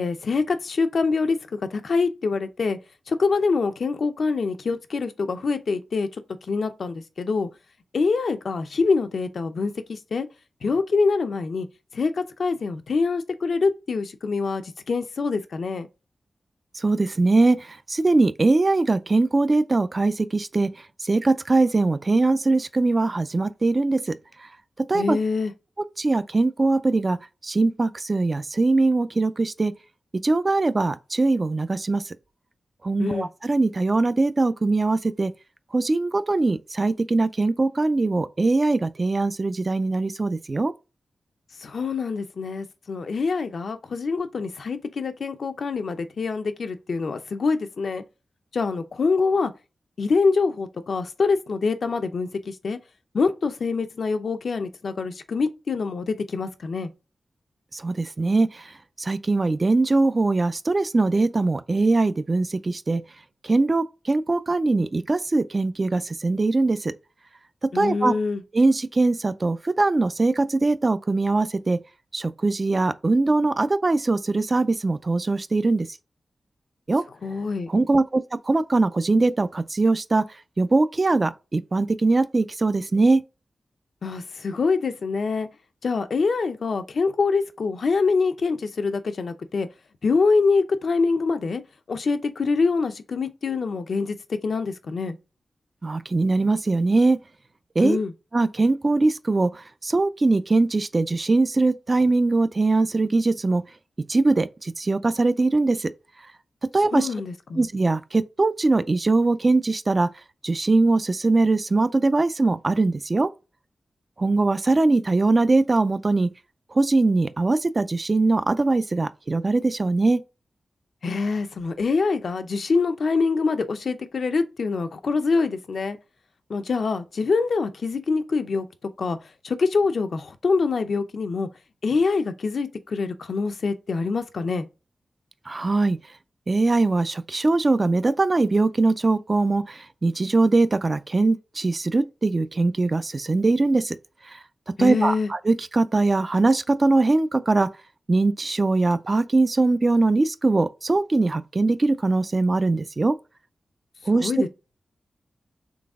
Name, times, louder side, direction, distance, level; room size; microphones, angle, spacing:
voice 1, 0.0-2.8 3.1-6.1 6.5-7.5 7.9-10.3 10.6-11.7 11.9-15.9 24.9-25.5 33.0-33.3 41.6-48.0 48.5-49.5 50.0-52.8 53.1-56.9 67.7-68.4 77.2-77.7 84.0-85.5 85.8-89.7 90.0-91.6 91.9-95.2 97.8-98.1 106.9-107.6 121.0-126.0 126.5-128.7 129.0-129.2 129.4-131.5 131.8-134.7 144.8-145.3 154.2-154.5, left 4 dB, 70° left, 0.6 m, -25 dB
voice 2, 16.8-20.7 21.0-24.1 24.9-25.2 26.0-27.2 27.4-29.7 30.2-32.0 32.8-35.3 35.7-40.7 57.7-58.6 59.0-63.0 63.4-66.9 67.8-68.1 68.5-71.8 72.1-75.9 76.9-77.0 77.7-80.2 80.6-83.2 95.8-97.2 97.8-98.0 98.3-103.6 104.1-105.9 106.7-107.1 107.6-110.1 110.4-113.3 114.2-116.3 116.8-120.2 135.5-136.0 136.5-144.0 144.8-147.7 148.1-153.1 154.1-154.3, right 3 dB, 35° right, 0.4 m, -21 dB
3.9 x 3.4 x 3.5 m
wide cardioid pair, 90°, 0 cm